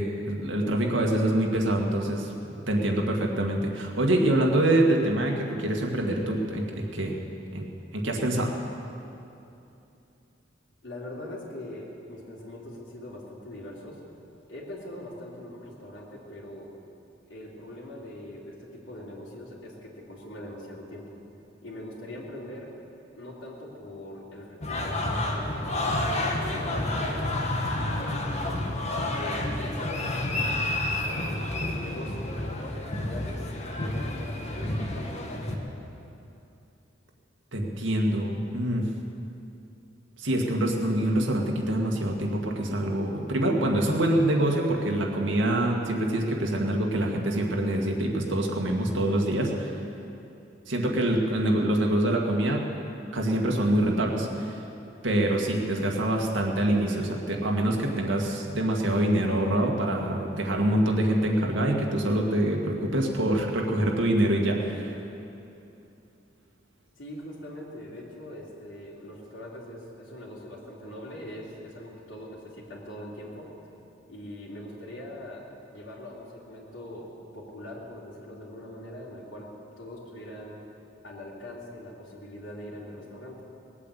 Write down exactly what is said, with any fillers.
El tráfico a veces es muy pesado, entonces te entiendo perfectamente. Oye, y hablando de- del tema de que tú quieres emprender, ¿tú en, en qué, en, en qué has pensado? La verdad es que mis pensamientos han sido bastante diversos. He pensado bastante en un restaurante, pero el problema de, de este tipo de negocios es que te consume demasiado tiempo. Y me gustaría emprender no tanto por el recurso de tiempo que implica, sino por el factor económico. Eh, pensaba en un, un negocio de reparto de unidades de manera periódica. Te entiendo. Mm. Sí, es que un, rest- un restaurante quita demasiado tiempo porque es algo. Primero, bueno, es un buen negocio porque la comida siempre tienes que pensar en algo que la gente siempre necesita y pues todos comemos todos los días. Siento que el- el nego- los negocios de la comida casi siempre son muy rentables, pero sí, desgasta bastante al inicio. O sea, te- a menos que tengas demasiado dinero ahorrado para dejar un montón de gente encargada y que tú solo te preocupes por recoger tu dinero y ya. Sí, justamente. De hecho, este, los restaurantes es, es un negocio bastante noble, es, es algo que todos necesitan todo el tiempo y me gustaría llevarlo a un segmento popular, por decirlo de alguna manera, en el cual todos tuvieran al alcance la posibilidad de ir a mi restaurante.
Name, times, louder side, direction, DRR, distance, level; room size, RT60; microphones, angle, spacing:
voice 1, 0.0-7.2 7.5-7.7 7.9-8.5 37.5-38.9 40.2-49.7 50.7-52.6 53.1-54.6 55.0-64.9, right 1 dB, 80° right, 1 dB, 2.0 m, -25 dB
voice 2, 10.8-14.0 14.5-16.7 17.3-21.1 21.6-22.7 23.1-27.3 27.7-28.6 29.0-33.5 33.7-35.1 67.0-73.5 74.1-75.4 75.7-79.5 79.8-80.6 81.0-83.4, left 1 dB, 85° left, -5 dB, 3.1 m, -42 dB
sound 1, 24.6-35.6, left 1 dB, 35° left, 1.5 m, -30 dB
19.5 x 8.3 x 8.3 m, 2.8 s
head